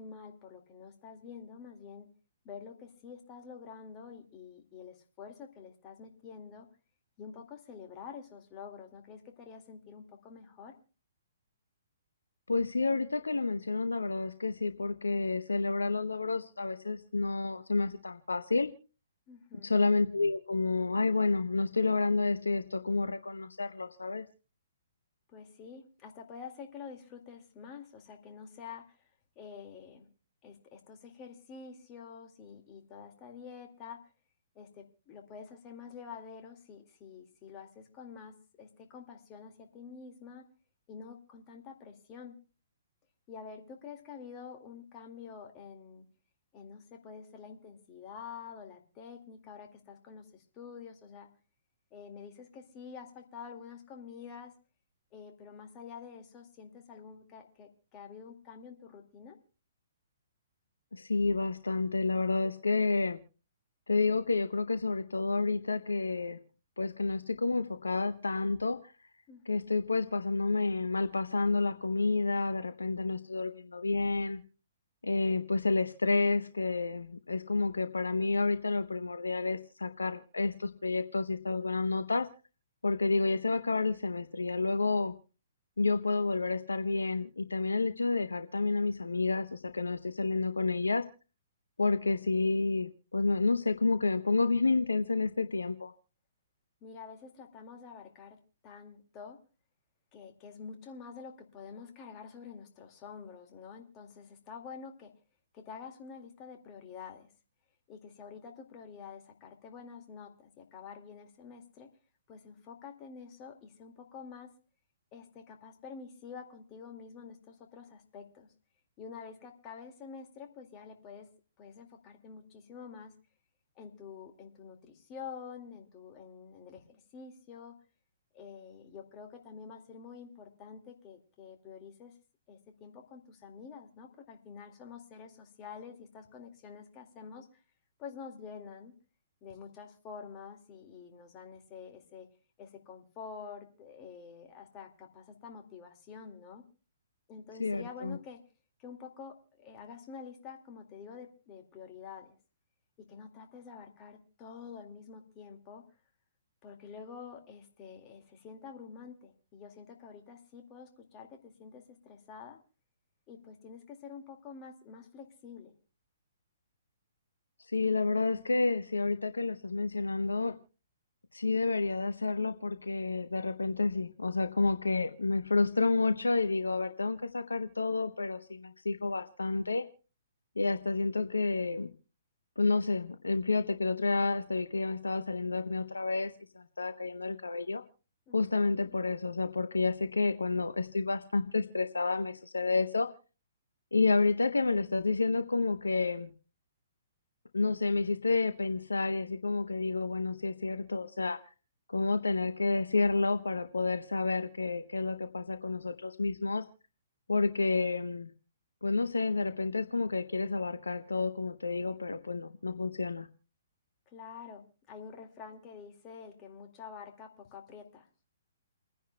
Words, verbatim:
mal por lo que no estás viendo, más bien ver lo que sí estás logrando y, y, y el esfuerzo que le estás metiendo y un poco celebrar esos logros. ¿No crees que te haría sentir un poco mejor? Pues sí, ahorita que lo mencionas, la verdad es que sí, porque celebrar los logros a veces no se me hace tan fácil. Ujú. Solamente digo como, ay, bueno, no estoy logrando esto y esto, como reconocerlo, ¿sabes? Pues sí, hasta puede hacer que lo disfrutes más, o sea, que no sea eh, este- estos ejercicios y, y toda esta dieta, este, lo puedes hacer más llevadero si, si, si lo haces con más este, compasión hacia ti misma y no con tanta presión. Y a ver, ¿tú crees que ha habido un cambio en, en, no sé, puede ser la intensidad o la técnica ahora que estás con los estudios? O sea, eh, me dices que sí, has faltado algunas comidas, eh, pero más allá de eso, ¿sientes algún, que, que- que ha habido un cambio en tu rutina? Sí, bastante. La verdad es que te digo que yo creo que sobre todo ahorita que, pues que no estoy como enfocada tanto, que Ujú. estoy pues pasándome mal pasando la comida, de repente no estoy durmiendo bien, eh, pues el estrés, que es como que para mí ahorita lo primordial es sacar estos proyectos y estas buenas notas, porque digo, ya se va a acabar el semestre, ya luego yo puedo volver a estar bien. Y también el hecho de dejar también a mis amigas, o sea, que no estoy saliendo con ellas, porque sí, pues no, no sé, como que me pongo bien intensa en este tiempo. Mira, a veces tratamos de abarcar tanto que, que es mucho más de lo que podemos cargar sobre nuestros hombros, ¿no? Entonces está bueno que, que te hagas una lista de prioridades y que si ahorita tu prioridad es sacarte buenas notas y acabar bien el semestre, pues enfócate en eso y sé un poco más este, capaz permisiva contigo mismo en estos otros aspectos. Y una vez que acabe el semestre, pues ya le puedes, puedes enfocarte muchísimo más en tu, en tu nutrición, en, tu, en, en el ejercicio. Eh, yo creo que también va a ser muy importante que, que priorices este tiempo con tus amigas, ¿no? Porque al final somos seres sociales y estas conexiones que hacemos pues nos llenan de muchas formas y, y nos dan ese, ese, ese confort, eh, hasta capaz hasta motivación, ¿no? Entonces sería bueno Cierto. que, que un poco eh, hagas una lista, como te digo, de, de prioridades y que no trates de abarcar todo al mismo tiempo, porque luego este, eh, se siente abrumante. Y yo siento que ahorita sí puedo escuchar que te sientes estresada y pues tienes que ser un poco más, más flexible. Sí, la verdad es que sí, ahorita que lo estás mencionando, sí debería de hacerlo porque de repente sí, o sea, como que me frustro mucho y digo, a ver, tengo que sacar todo, pero sí me exijo bastante y hasta siento que, pues no sé, eh, fíjate que el otro día hasta vi que ya me estaba saliendo acné otra vez y se me estaba cayendo el cabello, Ujú. justamente por eso, o sea, porque ya sé que cuando estoy bastante estresada me sucede eso y ahorita que me lo estás diciendo como que no sé, me hiciste pensar y así como que digo, bueno, sí es cierto, o sea, cómo tener que decirlo para poder saber qué qué es lo que pasa con nosotros mismos, porque, mm, pues no sé, de repente es como que quieres abarcar todo, como te digo, pero pues no, no funciona. Claro, hay un refrán que dice, el que mucho abarca, poco aprieta.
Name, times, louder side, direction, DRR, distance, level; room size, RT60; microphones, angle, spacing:
voice 1, 0.0-2.1 2.4-6.7 7.2-10.7 19.3-19.8 25.3-29.1 29.4-30.1 30.4-34.0 34.6-40.4 40.9-42.4 43.3-46.0 46.5-51.3 51.9-54.5 55.1-59.4 69.3-69.7 96.8-99.4 100.1-105.1 105.5-107.3 107.9-111.9 112.3-114.5 115.1-118.5 119.0-121.3 121.6-123.1 123.8-127.8 128.3-132.1 132.5-137.6 138.0-138.9 139.4-142.3 142.6-146.6 147.3-148.4 148.8-152.4 153.0-155.8 156.6-162.6 163.3-165.7 214.1-218.1, left 6 dB, 30° left, 4 dB, 2.1 m, -48 dB
voice 2, 12.5-18.7 19.6-24.2 60.9-63.2 63.9-66.4 66.8-68.9 69.5-74.4 75.0-82.3 82.8-85.1 85.8-91.0 91.8-95.9 147.6-148.2 167.7-170.5 171.3-179.8 180.6-181.9 182.6-187.8 188.3-193.1 193.9-196.3 197.5-201.4 201.9-206.6 207.3-208.3 208.8-213.3, left 3 dB, 80° left, 9 dB, 0.7 m, -30 dB
29.5 x 10.0 x 2.2 m, 0.35 s
figure-of-eight pair, 125°, 0 cm